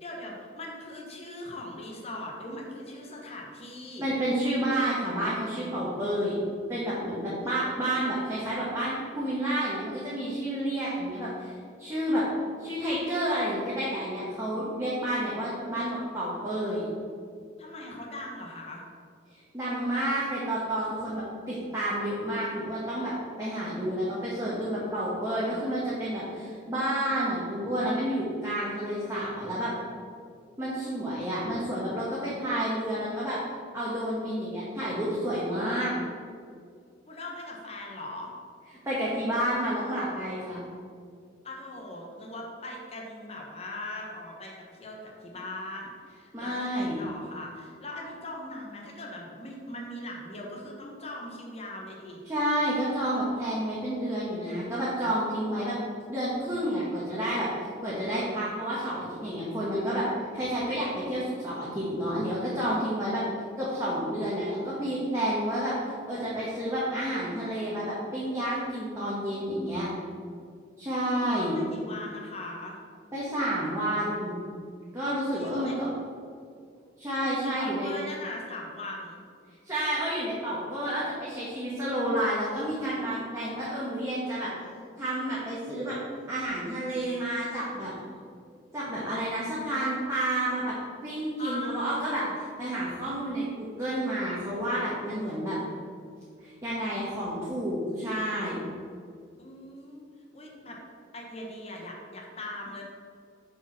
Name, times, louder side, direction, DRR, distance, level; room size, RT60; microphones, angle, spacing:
voice 1, 0.0-4.1 7.4-7.6 17.6-18.8 37.1-38.3 41.4-52.2 71.0-72.8 75.3-75.8 77.3-79.2 87.5-88.3 91.4-92.3 99.4-100.0 100.3-100.8 101.1-102.8, left 1 dB, 30° left, -1 dB, 1.2 m, -40 dB
voice 2, 4.0-6.4 6.7-11.5 11.8-12.2 12.6-16.8 19.5-29.7 30.6-33.4 33.7-35.9 38.8-40.7 46.3-47.0 52.2-55.8 56.1-57.5 57.8-60.1 60.3-63.2 63.6-69.9 70.8-71.6 73.1-74.4 74.9-75.9 77.0-77.9 79.6-84.5 85.0-86.0 86.3-87.9 88.7-90.7 91.0-92.2 92.6-95.6 96.4-98.6, right 1 dB, 15° right, -8 dB, 1.3 m, -30 dB
6.7 x 5.0 x 5.9 m, 2.2 s
head